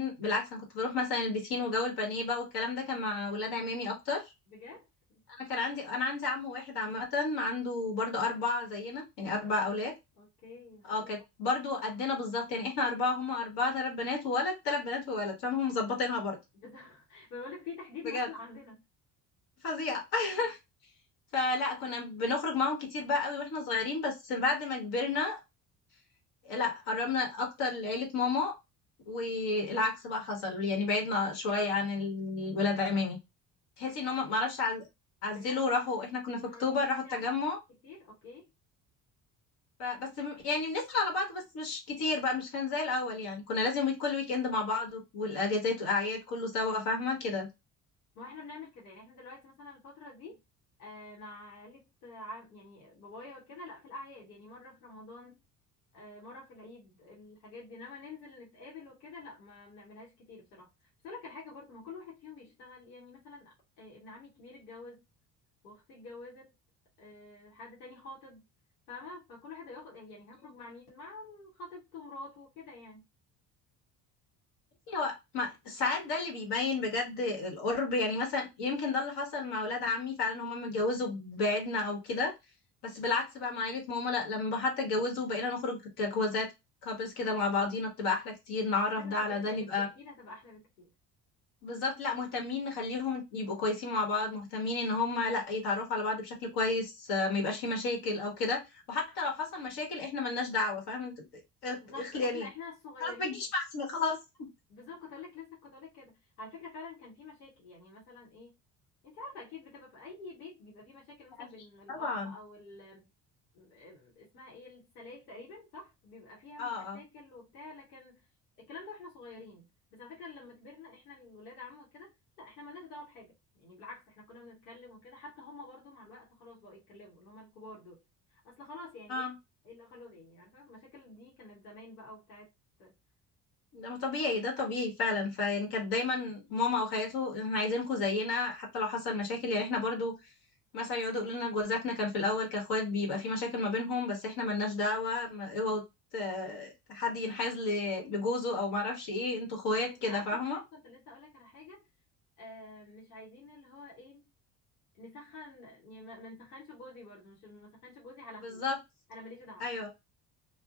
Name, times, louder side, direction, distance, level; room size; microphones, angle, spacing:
voice 1, 0.0-4.2 5.3-9.9 10.9-16.4 18.0-18.3 19.6-20.6 21.3-25.4 26.4-28.5 29.1-33.2 33.8-34.8 35.2-37.6 39.8-47.5 74.9-82.3 82.8-86.5 86.8-89.9 91.6-98.6 98.9-101.2 101.6-102.5 103.0-104.5 111.4-111.5 111.9-112.3 116.6-117.0 129.1-129.3 133.7-140.1 140.7-145.8 146.1-150.6 158.4-158.8 159.6-159.9, left 3 dB, 60° left, 1.2 m, -32 dB
voice 2, 4.5-5.2 9.2-9.8 10.2-11.2 16.5-18.8 34.0-34.3 35.3-35.6 36.4-37.5 37.8-38.5 48.1-50.4 50.8-55.4 55.9-65.0 65.6-66.5 67.0-68.5 68.9-73.0 88.8-90.9 101.8-103.5 104.7-108.5 109.0-113.0 113.5-118.3 118.6-122.1 122.4-128.0 128.3-129.3 129.6-132.5 132.8-132.9 149.8-151.8 152.4-154.3 154.9-158.6 159.1-159.7, left 3 dB, 85° left, 0.9 m, -48 dB
2.4 x 2.1 x 2.4 m
hypercardioid pair, 55°, 45 cm